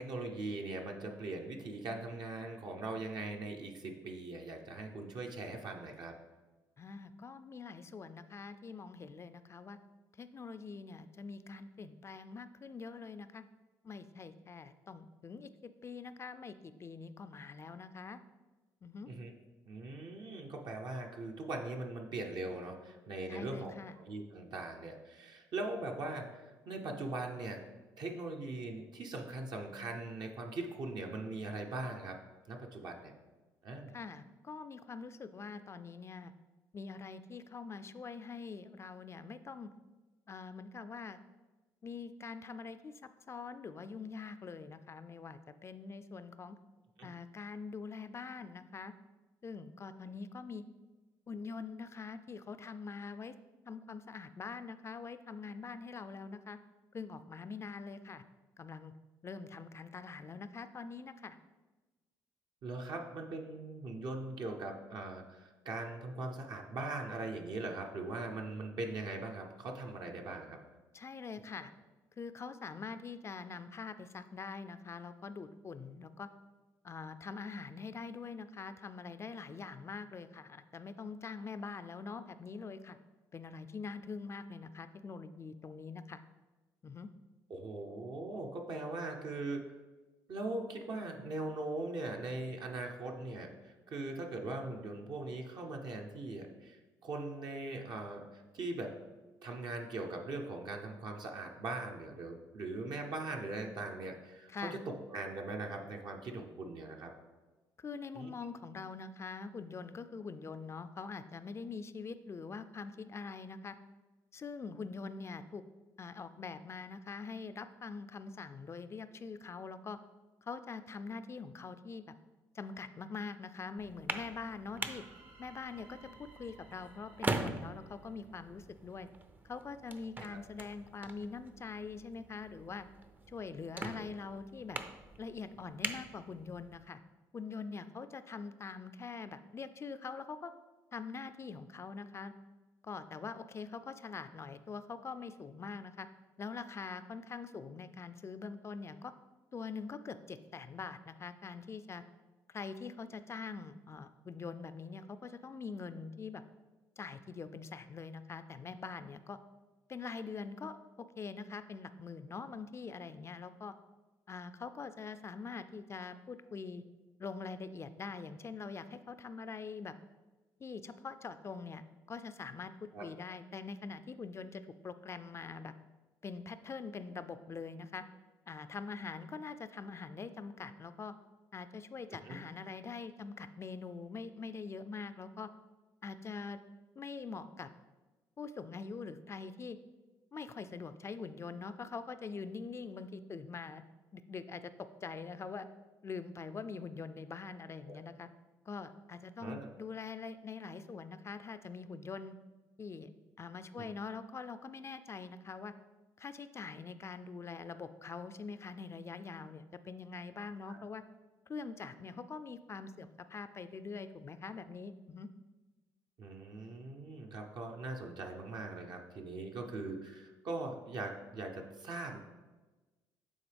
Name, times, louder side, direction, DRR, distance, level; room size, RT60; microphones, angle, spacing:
voice 1, 0.0-6.1 19.1-19.3 19.7-27.6 28.0-32.2 32.5-33.1 33.6-34.0 47.0-47.1 62.6-70.6 87.5-89.6 90.3-98.9 99.4-107.1 108.1-108.3 130.3-130.4 134.0-134.1 172.9-173.1 182.2-182.4 197.8-198.0 199.4-199.7 203.8-203.9 210.7-210.8 216.2-222.2, right 2 dB, 60° right, 2 dB, 0.8 m, -41 dB
voice 2, 6.8-9.8 10.2-13.4 13.8-18.2 18.8-19.1 23.3-24.0 33.9-36.3 36.7-39.7 40.3-41.2 41.8-42.9 43.3-46.6 47.0-48.9 49.4-50.6 51.3-53.3 53.7-56.6 56.9-58.2 58.6-58.9 59.2-61.4 70.9-71.7 72.2-76.3 76.8-83.0 83.3-86.2 86.8-87.1 104.5-104.8 107.8-113.8 114.3-115.6 116.0-120.0 120.4-122.0 122.5-125.0 125.4-129.1 129.4-132.9 133.3-134.8 135.2-137.0 137.3-140.5 140.9-142.3 142.8-146.1 146.4-149.1 149.5-152.0 152.5-156.4 157.0-159.4 159.9-163.7 164.3-166.8 167.2-169.9 170.6-171.8 172.1-175.7 176.2-178.0 178.5-181.1 181.5-185.5 186.0-186.6 187.0-187.7 188.4-189.8 190.3-193.8 194.1-195.7 196.0-198.3 198.7-202.3 202.8-203.1 203.4-205.7 206.2-211.0 211.5-215.3, left 5 dB, 35° left, 12 dB, 0.4 m, -44 dB
sound 1, 123.8-136.9, right 2 dB, 20° right, 0.5 m, -43 dB
sound 2, 124.7-128.8, right 3 dB, 75° right, 1.7 m, -60 dB
8.6 x 3.8 x 3.4 m, 1.2 s
supercardioid pair, 75°, 8 cm